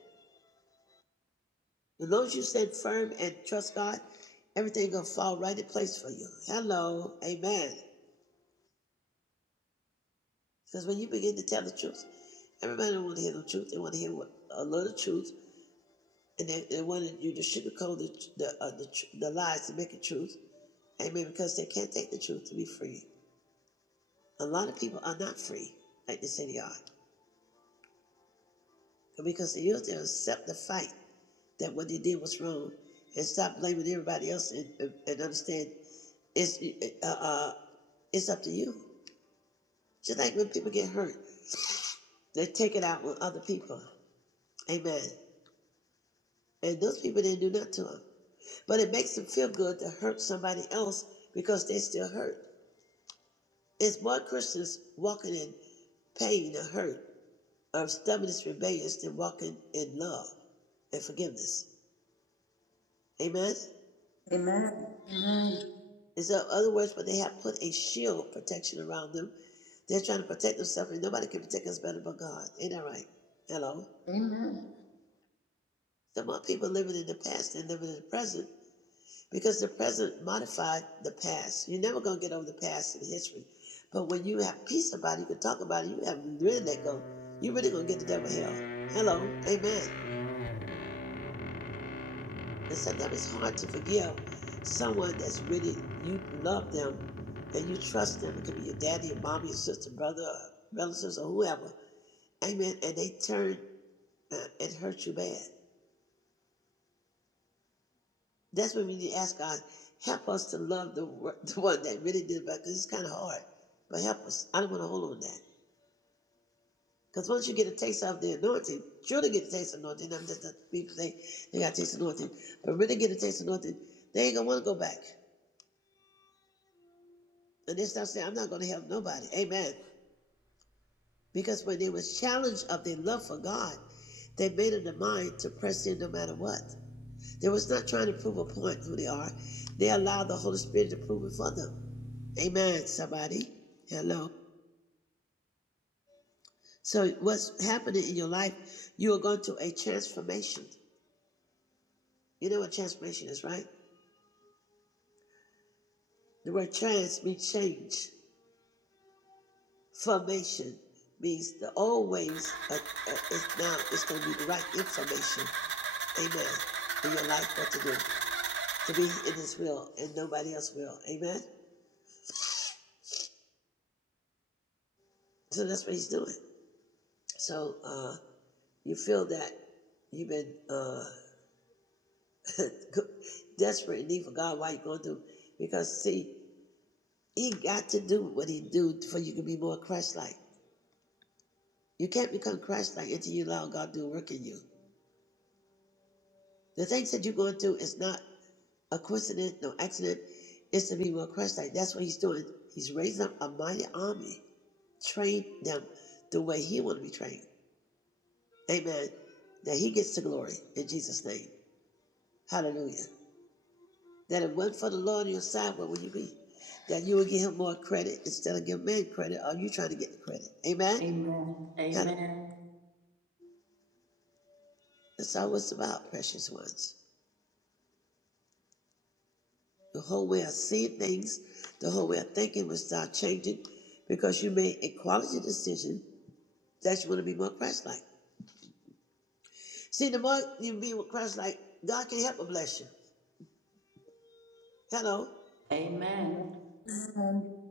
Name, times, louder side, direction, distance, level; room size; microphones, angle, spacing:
voice 1, 2.0-4.0 4.6-7.8 10.7-12.1 12.6-15.2 16.4-18.1 18.4-20.3 21.0-23.0 24.4-25.7 26.1-26.8 29.2-30.9 31.6-32.7 33.2-35.7 36.4-37.5 38.1-38.7 40.0-41.1 41.5-42.0 42.3-43.8 44.7-45.1 46.6-48.0 48.5-51.0 51.3-52.3 53.8-55.5 56.2-57.0 57.7-60.3 60.9-61.6 63.2-63.7 66.2-69.3 69.9-73.0 73.5-73.8 76.2-78.4 79.3-87.0 87.4-88.6 88.9-89.9 92.7-94.2 94.6-97.0 97.5-101.7 102.4-103.6 104.3-105.5 108.5-109.6 110.0-113.4 113.9-115.4 117.1-123.7 124.1-125.0 127.7-129.7 131.3-133.8 134.1-136.6 137.2-141.7 142.4-143.5 143.9-144.3 146.8-150.7 152.4-153.6 156.4-158.1 160.0-160.8 161.2-165.5 166.1-166.6 167.0-168.5 168.8-171.4 172.3-172.7 173.1-173.3 175.5-176.4 177.4-178.2 178.9-179.5 180.1-181.1 182.5-185.2 185.6-186.2 187.4-190.3 192.0-194.6 196.8-198.2 198.9-200.2 200.7-202.5 202.8-204.4 205.0-205.8 206.3-207.4 208.7-209.1 209.6-211.4 212.5-213.1 214.1-216.3 216.6-221.0 221.9-222.1 223.4-223.5 225.2-226.9 229.9-233.6 234.1-236.0 236.8-238.0 239.6-241.5 241.8-242.9 244.9-245.3, left 2 dB, 20° left, 0.7 m, -33 dB
voice 2, 64.3-64.7 65.1-65.7 74.1-74.6 246.2-246.4 246.9-247.4, left 2 dB, 75° left, 1.6 m, -31 dB
sound 1, 86.4-99.8, left 1 dB, 50° left, 1.4 m, -41 dB
sound 2, 131.6-142.5, equal, 15° right, 7.0 m, -46 dB
sound 3, 162.3-169.4, right 5 dB, 90° right, 2.3 m, -35 dB
voice 3, 221.0-222.5 245.7-246.4, right 2 dB, 75° right, 2.7 m, -34 dB
27.0 x 22.5 x 6.5 m
head